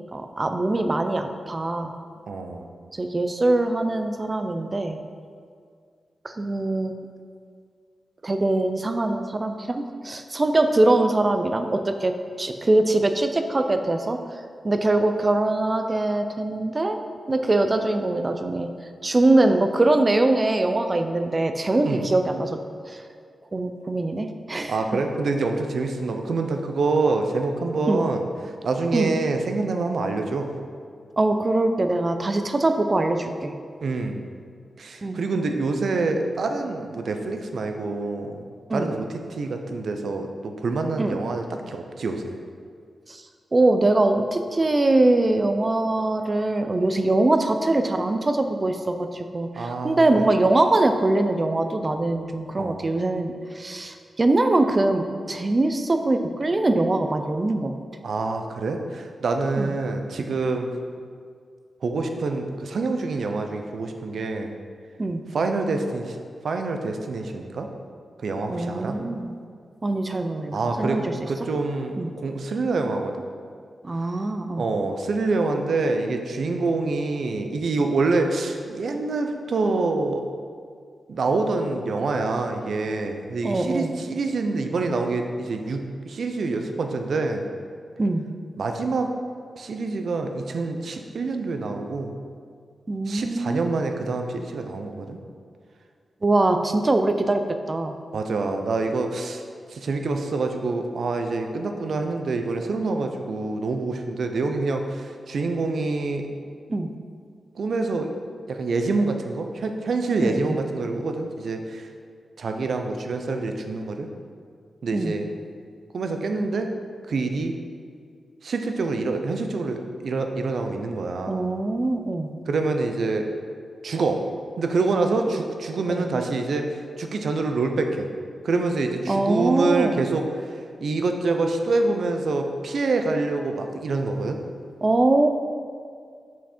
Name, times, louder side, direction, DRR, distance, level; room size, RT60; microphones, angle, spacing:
voice 1, 0.1-1.9 2.9-5.0 6.2-7.0 8.2-14.2 14.6-17.0 17.3-18.7 19.0-22.6 22.9-23.0 23.5-24.8 27.9-28.1 28.9-29.1 31.2-33.5 35.0-35.2 38.7-38.9 41.0-41.2 43.1-43.2 43.5-57.7 59.6-59.7 65.0-65.2 68.5-69.3 69.8-71.1 72.0-72.1 73.8-74.6 83.4-83.9 88.0-88.2 92.9-93.6 96.2-97.4 97.7-97.9 106.7-106.9 110.2-110.6 114.9-115.2 121.3-122.3 125.9-126.1 129.1-130.0 134.8-135.3, right 2 dB, 30° right, 7 dB, 0.5 m, -22 dB
voice 2, 2.3-2.7 21.8-22.1 24.7-28.3 28.6-30.5 33.8-34.2 34.8-38.4 38.7-42.4 49.6-50.3 52.6-52.8 58.0-60.7 61.8-64.6 65.3-66.2 66.4-67.7 68.2-69.0 70.5-73.3 74.5-80.2 81.1-87.5 88.6-89.1 89.6-92.1 93.1-95.2 98.1-99.4 99.7-106.2 107.6-108.1 108.5-111.9 112.4-114.1 114.8-115.3 115.9-116.7 117.1-117.5 118.4-121.4 122.5-123.3 123.8-124.2 124.6-128.1 128.4-130.2 130.8-134.4, right 3 dB, 70° right, 5 dB, 0.7 m, -26 dB
7.5 x 5.8 x 4.3 m, 2.1 s
wide cardioid pair, 110°, 0 cm